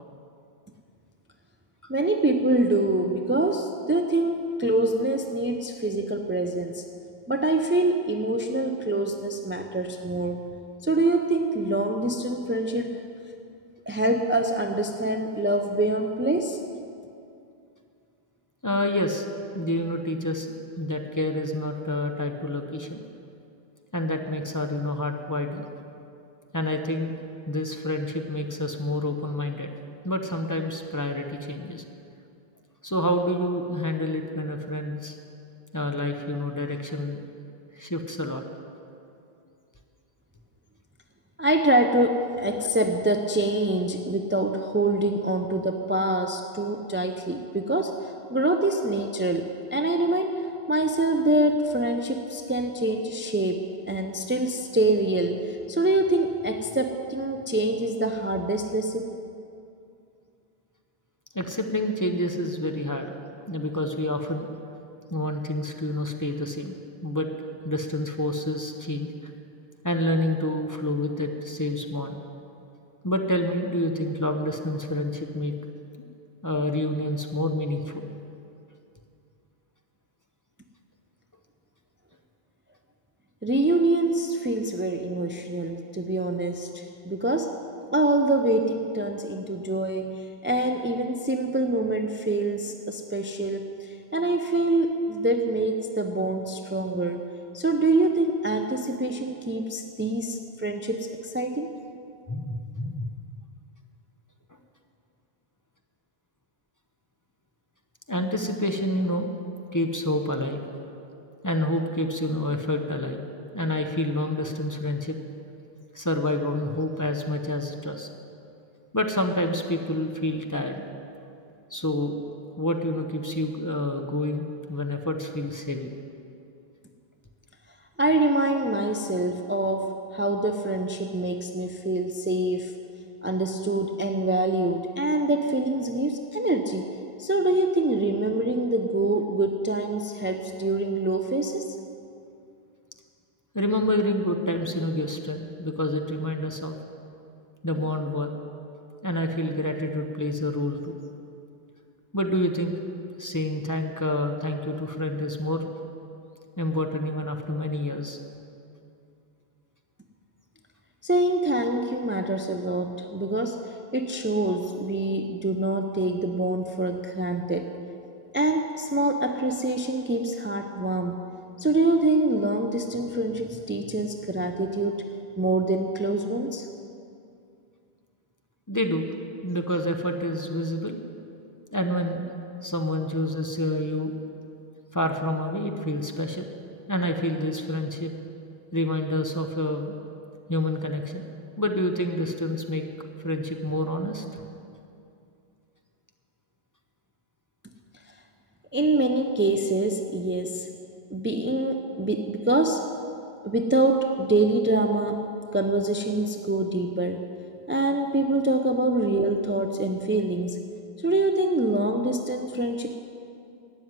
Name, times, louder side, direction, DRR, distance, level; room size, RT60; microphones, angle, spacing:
voice 1, 1.9-6.8 7.3-10.4 10.8-13.0 13.9-16.6 41.4-59.1 83.4-87.5 87.9-97.2 97.5-101.7 128.0-132.7 133.2-136.8 137.2-141.8 161.0-167.7 168.3-171.2 171.6-175.1 175.4-176.6 198.7-200.7 201.1-202.8 203.4-205.2 205.5-207.3 207.7-210.6 211.0-212.9, right 2 dB, 15° right, 5 dB, 0.4 m, -25 dB
voice 2, 18.6-19.3 19.5-20.5 20.8-23.0 23.9-25.7 26.5-27.1 27.5-29.7 30.0-31.8 32.8-35.2 35.7-37.2 37.7-38.4 61.3-63.1 63.5-64.5 65.1-67.3 67.6-69.1 69.8-72.2 73.0-75.5 76.4-78.1 102.3-103.0 108.1-109.3 109.7-110.6 111.4-113.2 113.5-115.2 115.9-118.1 118.9-120.9 121.7-122.1 122.6-125.9 143.5-146.8 147.6-148.3 149.0-151.0 152.1-152.9 153.2-155.7 156.6-158.2 178.7-179.0 179.4-181.0 181.7-182.2 182.6-184.1 184.9-186.5 186.9-188.1 188.7-190.0 190.5-191.2 191.6-192.8 193.2-194.4, left 1 dB, 20° left, 4 dB, 0.7 m, -28 dB
12.5 x 7.7 x 9.5 m, 2.5 s
omnidirectional pair, 1.0 m